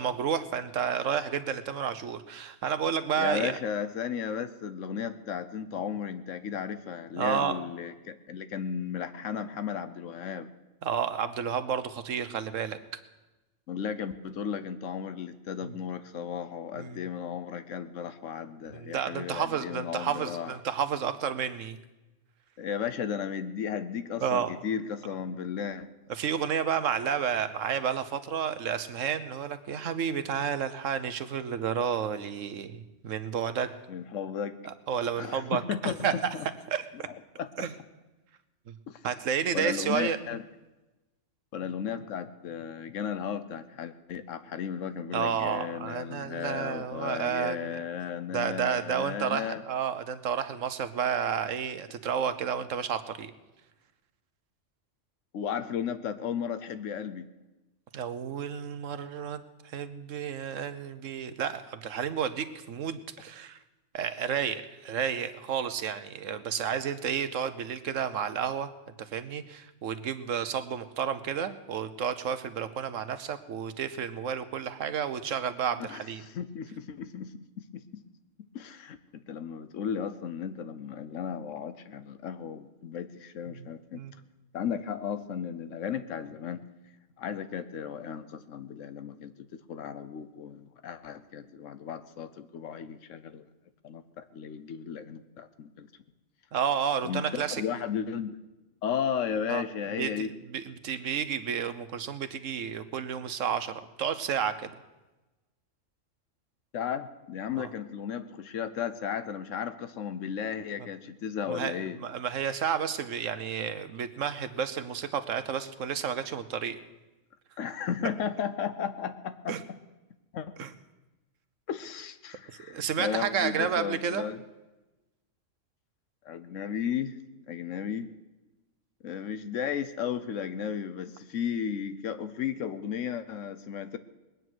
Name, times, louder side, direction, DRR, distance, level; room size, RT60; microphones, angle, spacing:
voice 1, 0.0-3.6 7.1-7.6 10.8-12.8 15.6-15.7 16.8-17.1 18.7-21.8 24.2-24.5 26.1-33.7 34.6-36.1 36.7-36.8 37.6-37.7 38.7-38.8 39.0-40.2 45.1-47.8 48.3-53.3 57.9-63.6 63.9-68.7 69.0-76.2 83.5-83.7 83.9-84.1 96.5-97.6 99.5-99.6 100.0-104.7 107.6-107.7 111.5-116.8 119.5-119.6 120.6-120.7 122.5-124.3, right 8 dB, 90° right, 11 dB, 1.3 m, -31 dB
voice 2, 3.1-10.5 13.7-20.6 22.6-25.9 33.9-34.6 35.2-36.5 36.9-37.5 38.9-39.0 39.5-40.4 41.5-49.6 55.3-57.3 75.8-78.0 78.5-79.0 79.3-84.0 84.5-86.6 87.2-93.5 93.8-95.9 97.0-98.4 98.8-100.3 106.7-112.0 117.6-119.8 120.3-120.7 121.7-124.4 126.2-127.2 127.5-128.1 129.0-134.0, left 8 dB, 85° left, 11 dB, 1.1 m, -35 dB
21.0 x 9.5 x 6.2 m, 1.1 s
omnidirectional pair, 1.3 m